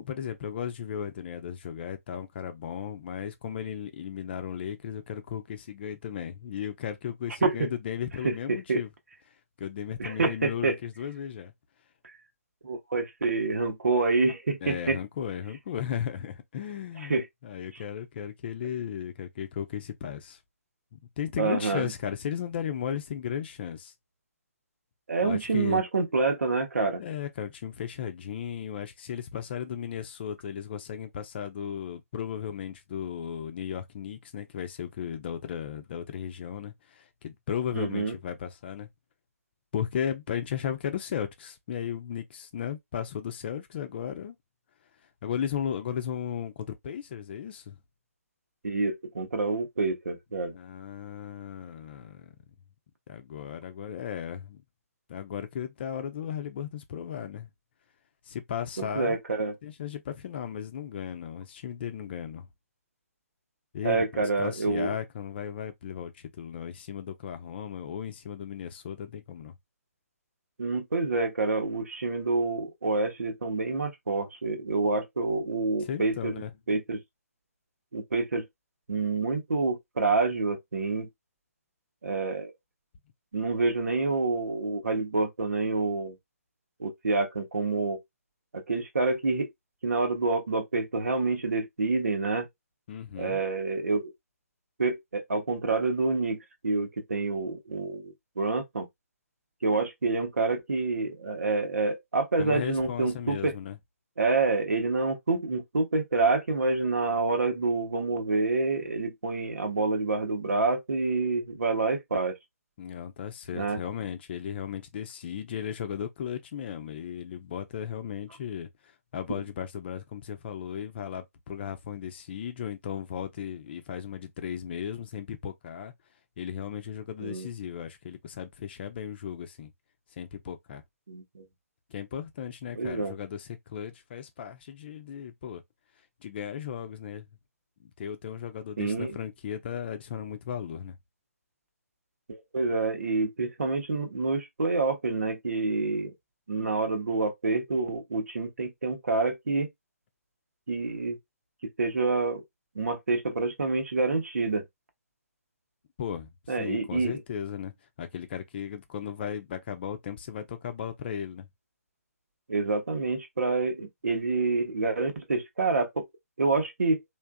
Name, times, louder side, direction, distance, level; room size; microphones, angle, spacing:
voice 1, 0.0-8.9 9.6-11.5 14.6-17.2 17.4-20.4 20.9-23.9 25.2-25.8 27.0-38.9 39.7-44.4 45.2-47.8 50.5-52.3 53.1-54.6 55.1-57.5 58.3-59.2 59.6-62.5 63.7-69.5 75.8-76.5 92.9-93.4 102.4-103.8 112.8-118.7 119.1-125.9 126.4-129.7 130.2-130.8 131.9-135.6 136.2-137.3 137.8-141.0 156.0-156.3 156.6-157.7 158.0-161.5, left 9 dB, 40° left, 0.6 m, -35 dB
voice 2, 8.2-8.8 10.0-10.8 12.6-15.0 17.1-17.2 21.4-21.9 25.1-27.0 37.7-38.2 48.6-50.5 58.8-59.5 63.8-64.9 70.6-76.4 76.7-77.0 77.9-78.5 78.9-81.1 82.0-82.5 83.3-86.2 86.8-88.0 88.5-89.5 89.8-92.5 93.2-94.1 94.8-98.9 99.6-103.5 104.2-112.3 113.5-113.8 119.3-119.4 127.2-127.5 131.1-131.4 132.7-133.1 138.8-139.2 142.3-146.1 146.5-149.7 150.7-151.2 151.8-152.4 152.7-154.6 156.5-157.2 162.5-166.0 166.4-167.0, right 3 dB, 75° right, 1.1 m, -27 dB
3.5 x 2.6 x 2.2 m
figure-of-eight pair, 140°, 8 cm